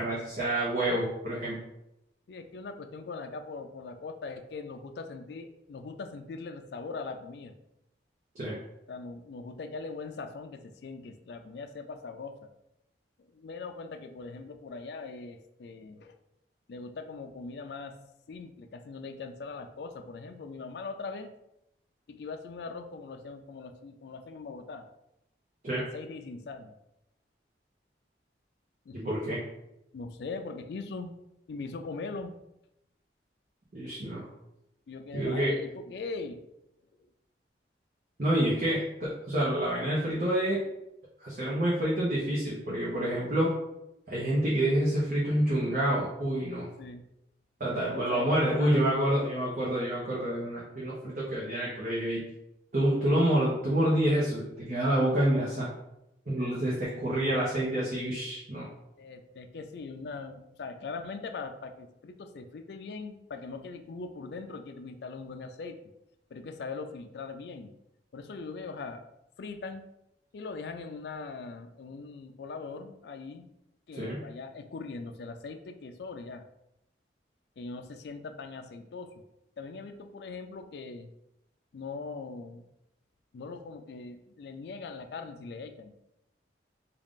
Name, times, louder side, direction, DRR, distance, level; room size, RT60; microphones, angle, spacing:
voice 1, 0.0-1.6 8.3-8.6 25.6-25.8 28.9-29.4 33.7-34.2 35.1-35.5 38.2-40.6 41.2-43.5 44.1-46.7 47.6-52.2 52.7-55.7 56.3-58.7 74.0-74.2, right 1 dB, 45° right, -6 dB, 0.8 m, -28 dB
voice 2, 2.3-7.5 8.9-12.5 13.2-16.2 16.7-18.0 18.3-21.3 22.1-24.9 25.7-26.7 28.9-29.0 29.9-31.1 31.5-32.4 34.9-36.4 38.7-38.8 46.8-47.0 47.7-48.9 56.4-56.5 56.8-57.0 59.0-65.8 66.3-67.7 68.1-69.1 69.4-69.8 70.3-73.5 73.9-76.4 77.6-79.2 79.6-81.1 81.7-82.7 83.3-85.9, left 4 dB, 60° left, 7 dB, 0.4 m, -41 dB
3.7 x 2.4 x 3.6 m, 0.85 s
head